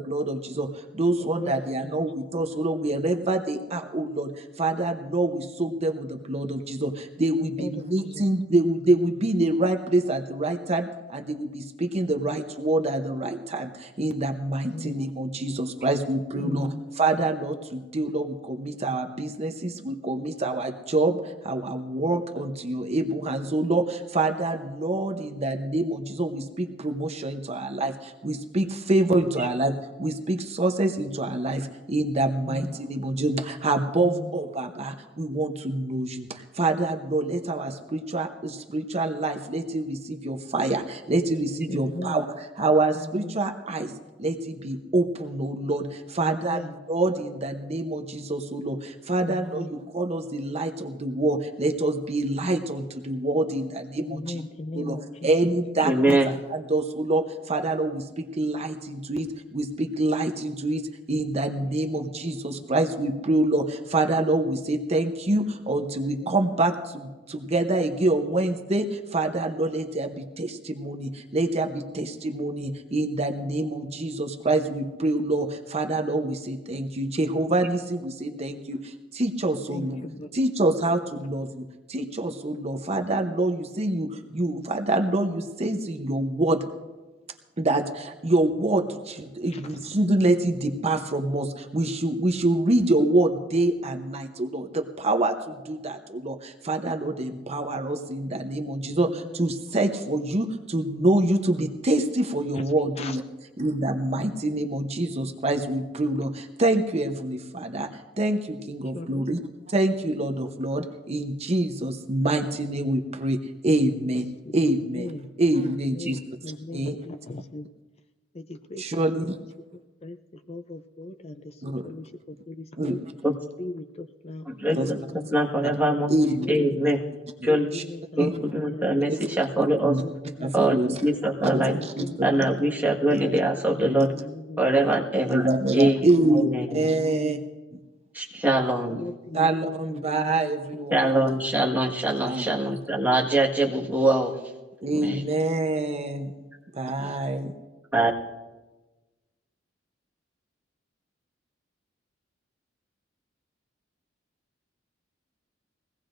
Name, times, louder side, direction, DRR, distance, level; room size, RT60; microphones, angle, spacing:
voice 1, 0.0-16.7 16.9-43.9 44.2-54.4 54.7-80.0 80.3-86.6 87.6-103.2 103.6-109.4 109.7-114.3 114.5-115.1 115.4-116.2 116.7-117.0 118.8-119.4 121.6-121.9 122.8-123.0 124.8-124.9 126.1-126.5 127.7-127.8 128.2-128.3 129.8-130.0 130.4-130.9 131.4-132.3 133.1-133.2 133.8-134.1 134.7-134.8 135.3-137.4 137.7-137.8 139.3-141.2 142.2-142.5 144.8-146.3 146.7-147.5, right 2 dB, 35° right, 5 dB, 0.8 m, -26 dB
voice 2, 1.3-2.1 7.6-8.2 14.7-15.0 16.3-16.8 32.4-32.8 34.0-34.4 41.7-42.2 43.0-43.4 46.2-46.7 49.2-49.7 54.0-55.3 61.5-62.4 66.2-66.3 71.9-72.2 73.4-73.7 78.3-78.4 79.7-80.3 89.5-89.8 99.1-99.4 102.5-102.6 103.0-103.2 108.9-109.2 114.4-115.3 115.6-117.7 118.3-119.3 120.0-123.0 123.6-124.5 124.8-126.1 126.4-126.8 127.4-128.4 128.7-129.4 130.0-130.1 130.4-130.8 131.5-133.2 133.7-134.6 136.1-137.5 138.9-140.9, left 2 dB, 35° left, 8 dB, 0.5 m, -38 dB
voice 3, 55.8-56.3 123.2-123.3 124.5-125.0 125.3-126.1 126.5-127.0 127.4-127.7 128.2-129.9 130.5-131.7 132.2-134.1 134.6-135.5 135.7-136.9 138.1-139.0 140.9-144.4 144.9-145.2 147.0-147.2 147.9-148.1, right 1 dB, 10° right, -2 dB, 1.6 m, -23 dB
22.0 x 17.0 x 2.6 m, 1.2 s
head